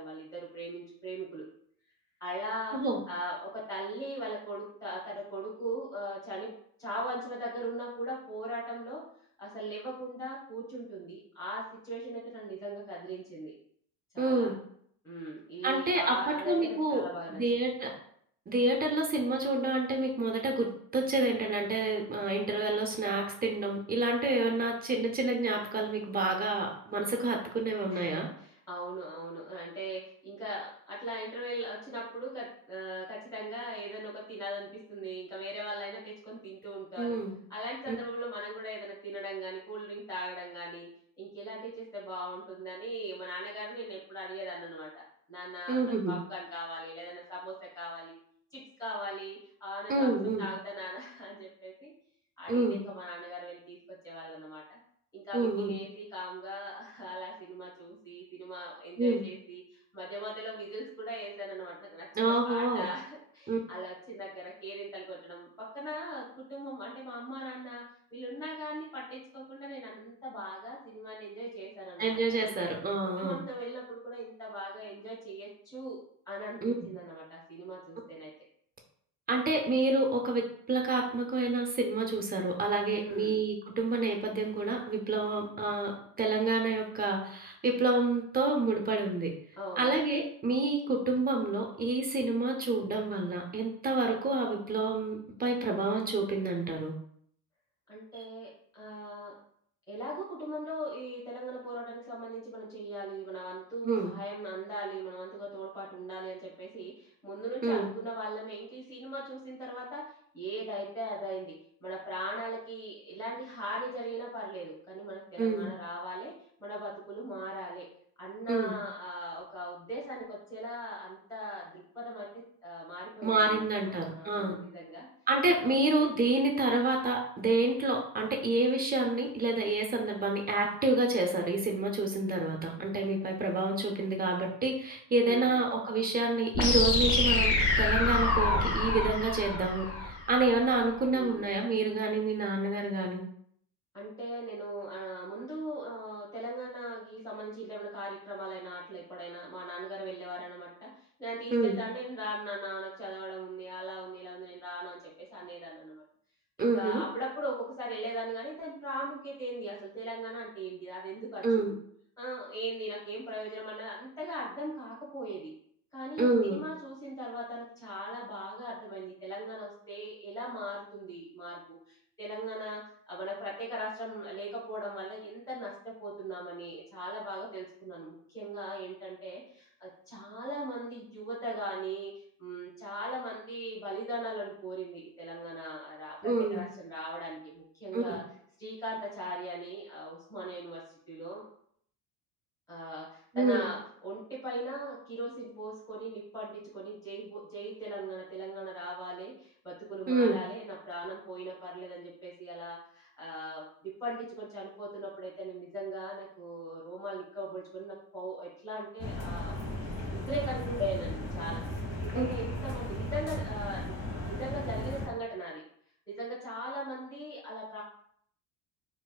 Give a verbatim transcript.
వాళ్ళిద్దరు ప్రేమించు ప్రేమికులు. అలా ఓహో! ఆహ్, ఒక తల్లి వాళ్ళ కొడుకు త తన కొడుకు ఆహ్, చని చావు అంచుల దగ్గరున్నా కూడా పోరాటంలో అసలు లెవ్వకుండా కూర్చుంటుంది. ఆ సిట్యుయేషన్ అయితే నన్ను నిజంగా కదిలించింది చాలా. హ్మ్. హ్మ్. ఈ అంటే అప్పట్లో పాటలైతే మీకు నాకు చాలా బాగా నచ్చాయి. థియేటర్ థియేటర్‌లో సినిమా చూడడం అంటే మీకు మొదట గుర్తొచ్చేదేంటండి? అంటే ఆహ్, ఇంటర్వెల్‌లో స్నాక్స్ తినడం ఇలాంటివేమన్నా చిన్న చిన్న జ్ఞాపకాలు మీకు బాగా మనసుకు హత్తుకునేవున్నాయా? అవును. అవును. అంటే ఇంకా అట్లా ఇంటర్వెల్ ఒచ్చినప్పుడు ఖత్ ఆహ్, ఖచ్చితంగా ఏదన్నా ఒకటి తినాలనిపిస్తుంది. ఇంకా వేరే వాళ్ళైనా తెచ్చుకొని తింటూ ఉంటారు. హ్మ్. అలాంటి హ్మ్. సందర్భంలో మనం గూడా ఏదైనా తినడం గానీ, కూల్ డ్రింక్ తాగడం గానీ, ఇంకెలాంటివి చేస్తే బావుంటుందని మా నాన్నగారిని నేనెప్పుడు అడిగేదాన్ననమాట. నాన్న నాకు హుహుహు. పాప్‌కార్న్ కావాలి, లేదన్నా సమోసా కావాలి, చిప్స్ కావాలి, ఆహ్, నాకు హ్మ్. థమ్స్ అప్ హ్మ్. తాగుతా నాన్న అని జెప్పేసి అడిగితే హ్మ్. ఇంక మా నాన్నగారు వెళ్లి తీసుకొచ్చేవాళ్ళన్నమాట. ఇంకా అవి హ్మ్. హ్మ్. తినేసి కామ్‌గా అలా సినిమా చూసి, సినిమా ఎంజాయ్ హ్మ్. చేసి, మధ్య మధ్యలో విజిల్స్ కూడా యేసాననమాట. నాకు నచ్చిన ఓహో! పాట హ్మ్. అలా వచ్చిన దగ్గర కేరింతలు కొట్టడం. పక్కన కుటుంబం అంటే మా అమ్మ, నాన్న వీళ్ళున్నా గాని పట్టించుకోకుండా నేనంత బాగా సినిమాని ఎంజాయ్ చేశాననమాట. ఎంజాయ్ చేశారు. ఆ! ఆ! కుటుంబంతో వెళ్ళినప్పుడు కూడా ఇంత బాగా ఎంజాయ్ చేయొచ్చు అని హ్మ్. అనిపించిందనమాట ఆ సినిమా చూస్తేనైతే. అంటే మీరు ఒక విప్లవాత్మకమైన సినిమా చూసారు. అలాగే మీ హ్మ్. కుటుంబ నేపథ్యం కూడా విప్లవం ఆహ్, తెలంగాణ యొక్క విప్లవంతో ముడిపడి ఉంది. అవును. అలాగే మీ కుటుంబంలో ఈ సినిమా చూడడం వల్ల ఎంతవరకు ఆ విప్లవంపై ప్రభావం చూపిందంటారు? అంటే ఆహ్, ఎలాగో కుటుంబంలో ఈ తెలంగాణ పోరాటానికి సంబంధించి మనం చెయ్యాలి. మన వంతు హ్మ్. సహాయం అందాలి. మన వంతుగా తోడ్పాటు ఉండాలి అని చెప్పేసి ముందు నుంచి హ్మ్. అనుకున్న వాళ్ళమే. ఇంక ఈ సినిమా చూసిన తర్వాత ఏదైతే అదైంది. మన ప్రాణాలకి ఎలాంటి హాని జరిగినా పర్లేదు. కానీ మనకు హ్మ్. తెలంగాణ రావాలే. మన బతుకులు మారాలే అన్న హ్మ్. ఆహ్, ఒక ఉద్దేశానికొచ్చేలా అంత దృక్పథం అయితే ఆహ్, మారిపోయిందనమాట. మారిందంటారు. ఆ! అవును. నిజంగా. అంటే మీరు దీని తర్వాత దేంట్లో అంటే ఏ విషయాన్ని లేదా ఏ సందర్భాన్ని యాక్టివ్‌గా చేశారు ఈ సినిమా చూసిన తర్వాత? అంటే మీపై ప్రభావం చూపింది కాబట్టి ఏదైనా హ్మ్. ఒక విషయాన్ని ఈ రోజు నుంచి మనం తెలంగాణ పోరుకి ఈ విధంగా చేద్దాము అని ఏమన్నా హ్మ్. అనుకున్నవున్నాయా? మీరు గాని, మీ నాన్నగారు గాని? అంటే నేను ఆహ్, ముందు ఆహ్, తెలంగాణకి సంబంధించి ఇట్లా ఏమైనా కార్యక్రమాలైనా అట్లా ఎప్పుడైనా మా నాన్నగారు వెళ్ళేవారనమాట. నన్ను హ్మ్. తీసుకెళ్తా అంటే నేను రాను నాన్న నాకు చదవడం ఉంది, అలా ఉంది, ఇలా ఉంది నేను రాను అని చెప్పేసి అనేదాన్ననమాట. ఇంకా హుహు. అప్పుడప్పుడు ఒక్కొక్కసారి ఎళ్ళేదాన్ని గానీ దాని ప్రాముఖ్యత ఏంది? అసలు తెలంగాణ అంటే ఏంటి? హ్మ్. అదెందుకచ్చింది? ఆహ్, ఏంది నాకేం ప్రయోజనం అన్నది అంతగా అర్థం కాకపోయేది. కానీ ఈ హ్మ్. సినిమా చూసిన తర్వాత నాకు చాలా బాగా అర్థమైంది. తెలంగాణ వస్తే ఎలా మారుతుంది మార్పు? తెలంగాణ ఆహ్, మనకు ప్రత్యేక రాష్ట్రం లేకపోవడం వల్ల ఎంత నష్టపోతున్నామని చాలా బాగా తెలుసుకున్నాను. ముఖ్యంగా ఏంటంటే ఆహ్, చాలా మంది యువత గాని, హ్మ్, చాలా మంది బలిదానాలను కోరింది ఈ తెలంగాణ రా ప్రత్యేక హ్మ్. రాష్ట్రం రావడానికి. ముఖ్యంగా హ్మ్. శ్రీకాంతాచారి అని ఆహ్, ఉస్మానియా యూనివర్సిటీలో ఆహ్, తన హ్మ్. ఒంటి పైన కిరోసిన్ పోసుకొని, నిప్పంటించుకొని జై బో జై తెలంగాణ, తెలంగాణ రావాలే, బతుకులు హ్మ్. మారాలే, నా ప్రాణం పోయినా పర్లేదని జెప్పేసి అలా ఆహ్, నిప్పంటించుకొని చనిపోతున్నప్పుడైతే నేను నిజంగా నాకు రోమాలు నిక్కబొడుచుకొని నాకు పౌ ఎట్లా అంటే ఆహ్, ఉద్రేకానికి గురయ్యానండి చాలా. హ్మ్. నిజంగా ఎంతమంది నిజంగా ఆహ్, నిజంగా జరిగిన సంఘటన అది. నిజంగా చాలా మంది అలా ప్రా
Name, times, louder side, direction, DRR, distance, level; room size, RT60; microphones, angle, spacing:
voice 1, 0.0-1.4 2.2-2.8 3.1-6.5 6.8-9.0 9.4-13.5 14.1-14.5 15.0-17.6 27.9-37.2 37.5-40.9 41.2-48.2 48.5-51.9 52.4-54.8 55.1-67.8 68.1-72.7 73.2-76.0 76.3-78.3 82.9-83.4 89.6-89.9 97.9-99.3 99.9-111.5 111.8-117.9 118.2-125.1 125.5-125.8 135.2-135.6 141.1-141.5 143.9-156.0 156.6-161.7 162.2-165.5 165.9-188.2 188.6-191.4 192.7-209.8 210.1-211.6 212.0-213.9 214.3-215.6 216.1-217.8, right 1 dB, 10° left, -7 dB, 1.2 m, -40 dB
voice 2, 14.2-14.5 15.6-17.0 17.4-17.9 18.5-28.3 37.0-37.3 37.9-38.0 45.7-46.2 49.9-50.5 52.5-52.8 55.3-55.7 59.0-59.2 62.2-62.9 63.5-63.6 72.0-73.4 76.6-76.7 79.3-80.4 80.7-89.3 89.8-96.9 103.8-104.1 107.6-107.9 115.4-115.7 118.5-118.7 123.2-124.5 125.3-143.2 151.5-151.8 156.6-157.0 161.4-161.7 166.2-166.6 186.2-186.6 187.9-188.2 193.3-193.7 200.1-200.4 212.2-212.3, right 2 dB, 25° right, 3 dB, 0.4 m, -29 dB
sound 1, 136.5-140.5, left 3 dB, 70° left, 0.9 m, -27 dB
sound 2, 209.0-215.1, left 1 dB, 50° left, 1.0 m, -36 dB
4.0 x 2.5 x 2.3 m, 0.64 s
supercardioid pair, 90°, 41 cm